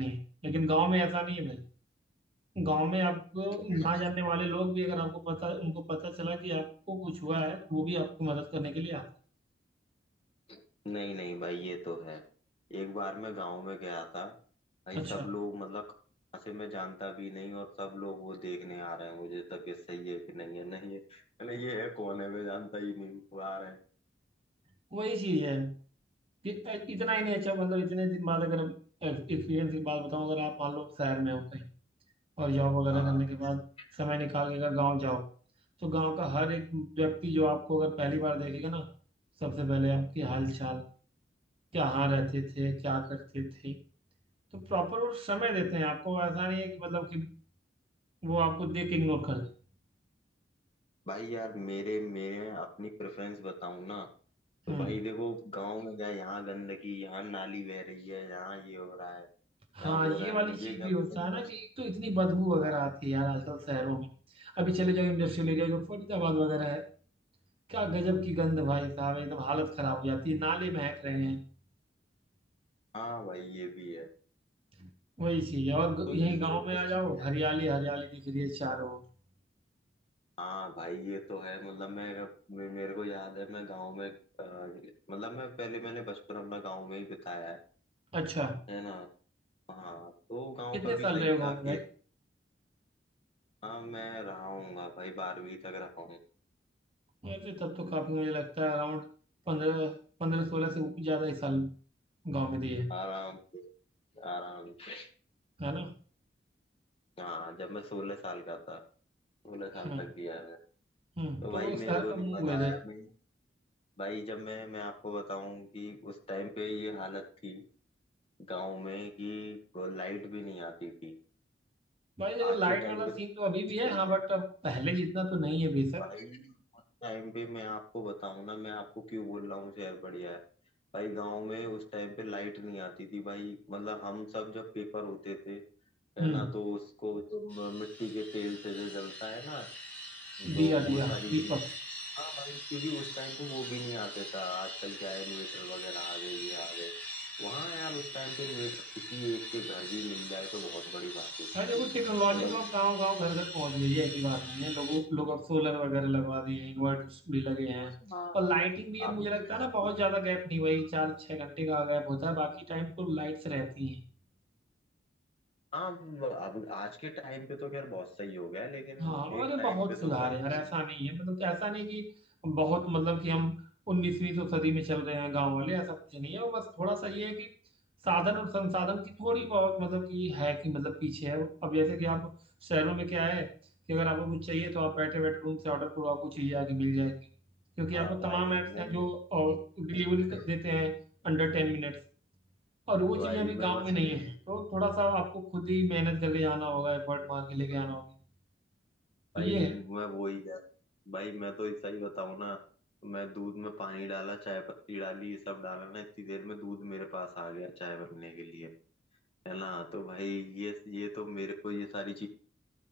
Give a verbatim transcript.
लेकिन गांव में ऐसा नहीं है भाई। गांव में आपको ना जानने वाले लोग भी, अगर आपको पता उनको पता चला कि आपको कुछ हुआ है, वो भी आपको मदद करने के लिए आते नहीं नहीं भाई, ये तो है। एक बार मैं गांव में गया था भाई, हैं। अच्छा। सब लोग मतलब कहाँ से मैं जानता भी नहीं, और सब लोग वो देखने आ रहे हैं मुझे, तबीयत सही है कि नहीं है, नहीं है, अरे ये है कौन है, मैं जानता ही नहीं, वो आ रहे हैं। वही चीज है कि इतना ही नहीं। अच्छा, मतलब इतने दिन बाद अगर एक्सपीरियंस की बात बताऊं, अगर आप मान लो शहर में हो कहीं और जॉब वगैरह करने हाँ के बाद समय निकाल के अगर गाँव जाओ, तो गांव का हर एक व्यक्ति जो आपको अगर पहली बार देखेगा ना, सबसे पहले आपकी हाल चाल, कहाँ रहते थे, क्या करते थे, तो प्रॉपर वो समय देते हैं आपको। ऐसा नहीं है कि मतलब कि वो आपको देख के इग्नोर कर दे। भाई यार, मेरे मेरे अपनी प्रेफरेंस बताऊं ना, तो भाई हम्म। देखो, गांव में गए, यहाँ गंदगी, यहाँ नाली बह रही है, यहाँ ये हो रहा है, यहाँ हाँ, वो हो ये रहा है, वाली मुझे चीज क्या भी होता है पसंद। ना कि एक तो इतनी बदबू वगैरह आती है यार आजकल शहरों में। अभी चले जाओ इंडस्ट्रियल एरिया जो फरीदाबाद वगैरह है, क्या गजब की गंध भाई साहब, एकदम हालत खराब हो जाती है, नाले महक रहे हैं। हाँ भाई, ये भी है। वही चीज है। और ग- तो यहीं ये गांव में आ जाओ, हरियाली हरियाली दिख रही है चारों ओर। हाँ भाई, ये तो है। मतलब मैं मे- मेरे को याद है, मैं गांव में अ, मतलब मैं पहले मैंने बचपन अपना गांव में ही बिताया है अच्छा। है ना। हाँ, तो गांव का कितने भी साल रहे सही हो था गाँव में कि, भाई? हाँ मैं रहा हूँगा भाई, बारहवीं तक रहा हूँ। वैसे तब तो काफी, मुझे लगता है अराउंड पंद्रह पंद्रह सोलह से ज्यादा ही साल गाँव में दिए हैं, आराम से, आराम से। है ना। हाँ, जब मैं सोलह साल का था, सोलह साल हाँ। तक दिया है। हम्म, तो तो भाई वो मेरे शहर को कब नहीं मूव हुए मजा थे? आया मैं, भाई जब मैं मैं आपको बताऊं कि उस टाइम पे ये हालत थी गांव में कि वो लाइट भी नहीं आती थी। भाई देखो, आज के लाइट टाइम वाला पे सीन तो अभी भी है, हाँ, बट अब पहले जितना तो नहीं है बेशक। भाई, उस टाइम पे मैं आपको बताऊं ना, मैं आपको क्यों बोल रहा हूँ शहर बढ़िया है। भाई गांव में उस टाइम पे लाइट नहीं आती थी भाई, मतलब हम सब जब पेपर होते थे है ना, हम्म। तो उसको जो म- मिट्टी के तेल से जो जलता है ना, तो दिया वो दिया सारी चीज। दीपक। हाँ भाई, क्योंकि उस टाइम पे वो भी नहीं आते था, आजकल क्या है, इन्वेटर वगैरह आ गए, ये आ गए। वहाँ यार उस टाइम पे इन्वेटर किसी एक के घर भी मिल जाए तो बहुत बड़ी बात भाई होती थी। देखो, टेक्नोलॉजी तो मतलब अब गाँव गाँव घर घर पहुंच गई है, ऐसी बात नहीं है। लोगों लोग अब सोलर वगैरह लगवा दिए हैं, इन्वर्टर्स भी लगे हैं। और हाँ, लाइटिंग भी अब मुझे अभी लगता है ना, बहुत ज्यादा गैप नहीं, वही चार छह घंटे का गैप होता है, बाकी टाइम तो लाइट्स रहती हैं। हाँ, अब आज के टाइम पे तो खैर बहुत सही हो गया है, हाँ, लेकिन एक अरे टाइम पे बहुत तो सुधार है यार, बहुत। ऐसा नहीं है, मतलब कि ऐसा नहीं कि बहुत, मतलब कि हम उन्नीसवीं सौ सदी में चल रहे हैं गांव वाले, ऐसा कुछ नहीं है। वो बस थोड़ा सा ये है कि साधन और संसाधन की थोड़ी बहुत, मतलब कि है कि मतलब पीछे है। अब जैसे कि आप शहरों में क्या है कि अगर आपको कुछ चाहिए तो आप बैठे बैठे रूम से ऑर्डर करो, आपको चीज़ें आके मिल जाएगी, क्योंकि हाँ आपको तमाम भाई, ऐप्स वो हैं जो डिलीवरी देते हैं अंडर टेन मिनट्स। और वो चीज़ वही अभी वही गाँव में नहीं है, तो थोड़ा सा आपको खुद ही मेहनत करके जाना होगा, एफर्ट मार के लेके आना होगा। तो ये भाई, है। मैं वही है। भाई मैं तो ऐसा ही बताऊं ना, मैं दूध में पानी डाला, चाय पत्ती डाली, ये सब डाला ना, इतनी देर में दूध मेरे पास आ गया चाय बनने के लिए, है ना। तो भाई ये ये तो मेरे को ये सारी चीज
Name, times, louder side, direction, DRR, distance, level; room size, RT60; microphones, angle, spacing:
voice 1, 0.0-1.6 2.6-9.0 14.9-15.3 24.9-25.7 26.4-28.7 29.0-31.7 32.4-33.6 33.9-35.2 35.8-38.9 39.4-40.8 41.7-43.7 44.5-47.3 48.2-49.5 54.7-55.0 59.7-64.1 64.3-66.8 67.7-71.4 74.8-74.9 75.2-79.0 88.1-88.6 90.7-91.8 97.2-99.0 99.5-101.7 102.2-102.9 105.6-105.9 109.8-110.0 111.2-112.7 122.2-126.0 136.2-136.5 140.4-141.6 151.5-157.9 158.3-164.0 169.0-172.0 172.4-173.6 173.9-177.5 178.0-182.3 182.6-183.5 183.9-187.1 187.8-190.9 191.2-192.0 192.9-198.0 199.4-199.7, right 1 dB, 30° right, 4 dB, 1.2 m, -31 dB
voice 2, 10.8-12.2 12.7-14.3 14.9-15.8 16.3-23.8 32.9-33.2 33.8-33.9 51.1-54.1 54.7-59.3 59.8-61.5 62.5-62.9 72.9-74.1 76.1-76.8 77.2-77.3 80.4-84.1 84.4-87.6 88.7-89.1 89.7-91.8 93.6-96.2 102.9-103.7 104.1-105.1 107.2-108.8 109.4-110.6 111.4-113.1 114.0-117.6 118.5-121.1 122.4-123.2 123.8-124.2 126.0-130.4 130.9-135.6 136.2-139.7 140.4-141.5 142.1-146.9 147.4-151.5 151.7-151.8 152.3-152.6 157.8-158.5 159.0-159.5 165.7-170.7 187.9-189.0 189.9-190.0 190.3-190.4 191.2-191.4 193.2-194.3 197.2-197.3 199.3-200.6 201.1-202.6 203.0-204.6 204.9-208.7 209.4-212.3, left 1 dB, 35° left, 4 dB, 2.2 m, -39 dB
sound 1, 137.5-155.0, equal, 10° left, 2.3 m, -42 dB
14.5 x 8.5 x 3.6 m, 0.41 s
head